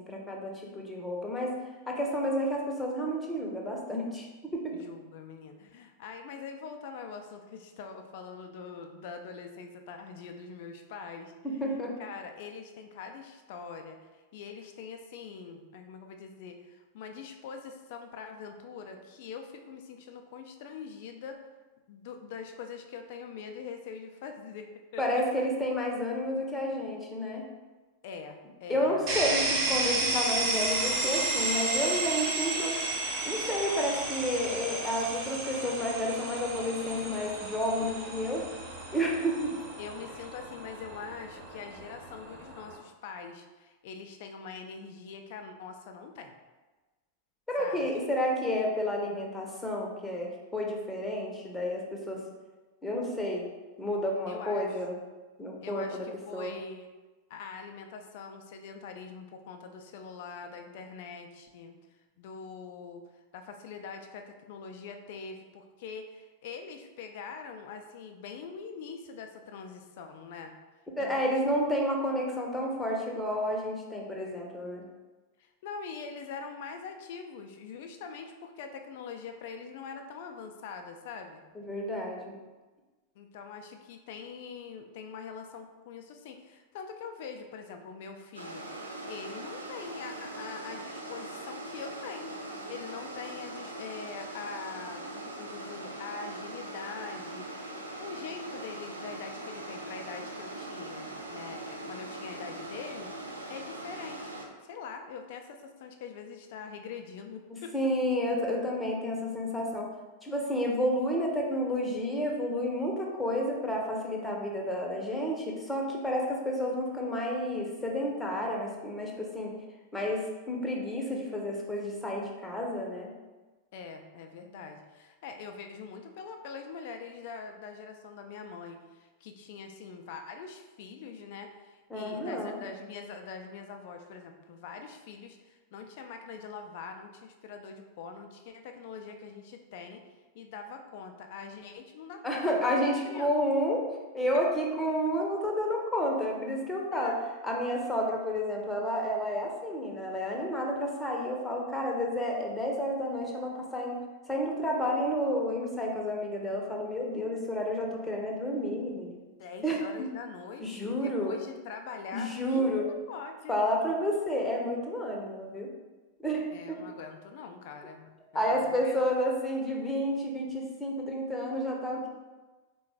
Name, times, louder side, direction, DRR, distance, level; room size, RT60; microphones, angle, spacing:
voice 1, 0.0-1.5 1.9-4.3 4.5-4.7 11.6-11.9 25.0-27.4 28.7-32.8 33.2-38.4 38.9-39.5 47.5-52.2 52.8-53.5 53.8-55.0 55.4-56.1 56.3-56.5 71.0-74.8 81.7-82.4 107.7-109.9 110.2-119.5 119.9-123.1 131.9-132.6 142.2-143.8 144.1-147.1 147.4-154.0 154.3-159.2 159.6-160.1 160.6-161.4 162.1-162.8 163.5-165.7 166.2-166.8 168.3-172.1, equal, 10° left, -1 dB, 0.7 m, -30 dB
voice 2, 4.7-11.3 12.0-21.5 21.9-25.2 28.0-29.1 39.8-46.3 47.6-47.9 54.3-54.8 55.6-56.9 57.3-61.8 62.2-63.0 63.3-70.5 71.0-71.3 75.4-81.4 83.2-88.6 89.1-104.3 104.6-107.7 123.7-140.0 140.3-143.3 144.3-144.4 146.9-147.2 159.4-163.6 166.5-169.0, left 5 dB, 50° left, 5 dB, 0.4 m, -43 dB
sound 1, 29.1-42.8, right 2 dB, 40° right, 1.0 m, -32 dB
sound 2, 88.3-104.5, right 1 dB, 80° right, 0.4 m, -41 dB
3.7 x 2.2 x 3.4 m, 1.2 s
figure-of-eight pair, 90°, 0 cm